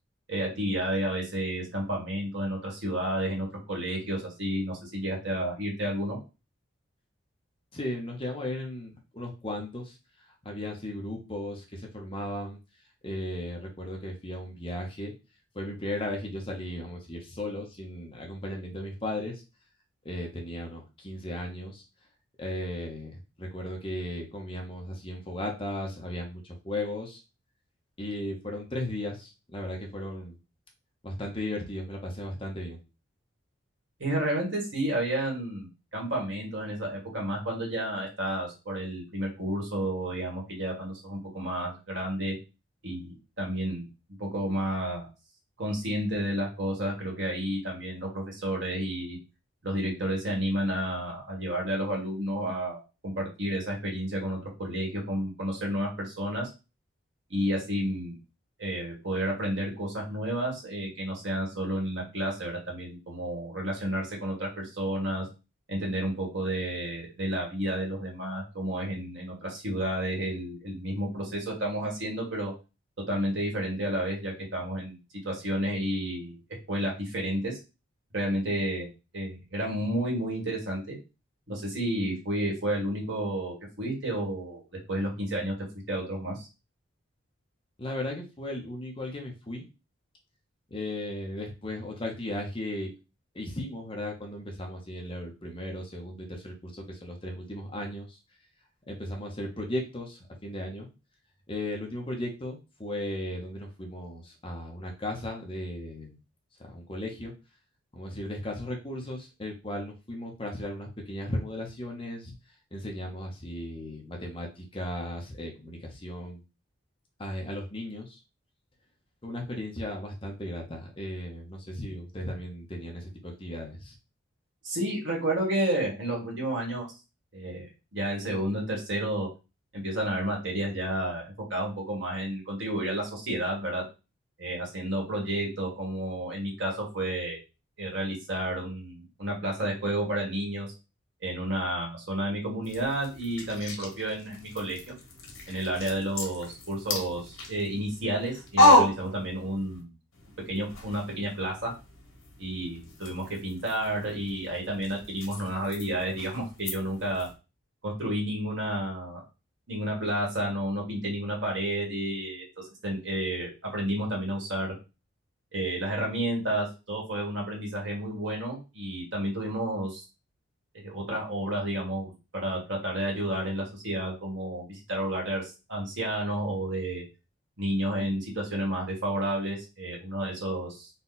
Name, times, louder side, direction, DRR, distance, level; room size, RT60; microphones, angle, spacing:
voice 1, 0.3-6.2 34.0-35.7 35.9-42.3 42.8-43.9 44.2-45.1 45.6-49.2 49.6-56.5 57.3-58.1 58.6-65.2 65.7-72.5 73.1-74.9 75.2-76.4 76.7-77.6 78.1-78.9 79.1-81.0 81.5-84.6 84.9-85.5 85.9-86.5 124.6-126.9 127.3-129.3 129.7-131.2 131.5-133.8 134.4-137.4 137.8-140.7 141.2-144.9 145.5-149.9 150.5-151.7 152.4-157.3 157.8-159.2 159.7-162.4 162.8-164.7 165.5-170.0 170.8-177.0 177.6-180.9, right 1 dB, 60° right, -2 dB, 1.6 m, -31 dB
voice 2, 7.7-10.0 10.4-12.6 13.0-15.1 15.5-19.4 20.0-21.8 22.4-27.2 28.0-30.3 31.0-32.8 87.8-89.7 90.7-92.9 93.3-98.2 98.9-100.9 101.5-106.2 106.7-107.3 107.9-112.3 112.7-116.4 117.2-118.2 119.2-123.9, left 1 dB, 25° left, 0 dB, 0.8 m, -36 dB
sound 1, 142.6-149.8 150.1-157.3, left 1 dB, 80° left, 1.3 m, -30 dB
4.1 x 2.4 x 4.0 m, 0.29 s
head